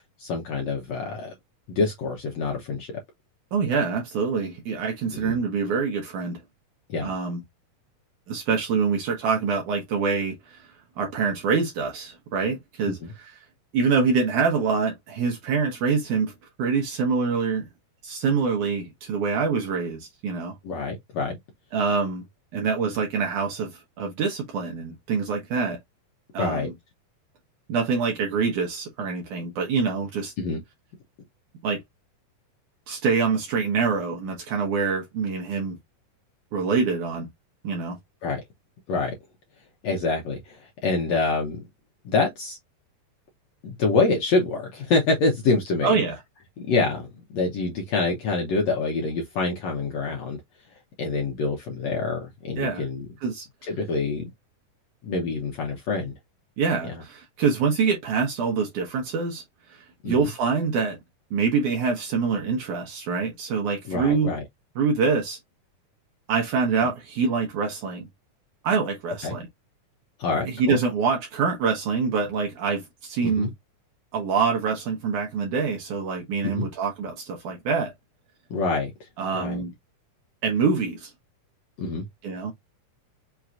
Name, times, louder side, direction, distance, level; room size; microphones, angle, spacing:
voice 1, 0.2-1.4 1.7-2.9 5.1-5.3 6.9-7.1 12.9-13.1 20.6-21.4 26.4-26.7 30.4-30.6 38.2-38.4 38.9-39.1 39.8-41.6 42.1-42.6 43.6-45.9 46.6-50.4 51.0-53.1 53.6-54.3 55.0-56.1 56.8-57.0 60.0-60.3 63.9-64.4 69.2-69.4 70.2-70.8 73.2-73.5 76.4-76.7 78.5-79.1 79.3-79.6 81.8-82.1, left 3 dB, 65° left, 1.9 m, -26 dB
voice 2, 3.5-6.4 7.0-7.4 8.3-10.6 11.0-13.3 13.7-16.3 16.6-17.7 18.0-20.6 21.7-22.2 22.5-25.8 26.3-26.7 27.7-30.3 31.6-31.8 32.9-35.8 36.5-37.3 37.6-38.0 45.8-46.1 52.6-52.9 53.2-53.5 56.6-59.4 59.7-61.0 61.3-64.3 64.8-65.4 66.3-68.1 68.6-69.5 70.5-73.5 74.1-77.9 79.2-79.7 80.4-81.1 82.2-82.5, right 5 dB, 70° right, 2.5 m, -25 dB
5.9 x 2.9 x 2.5 m
omnidirectional pair, 3.8 m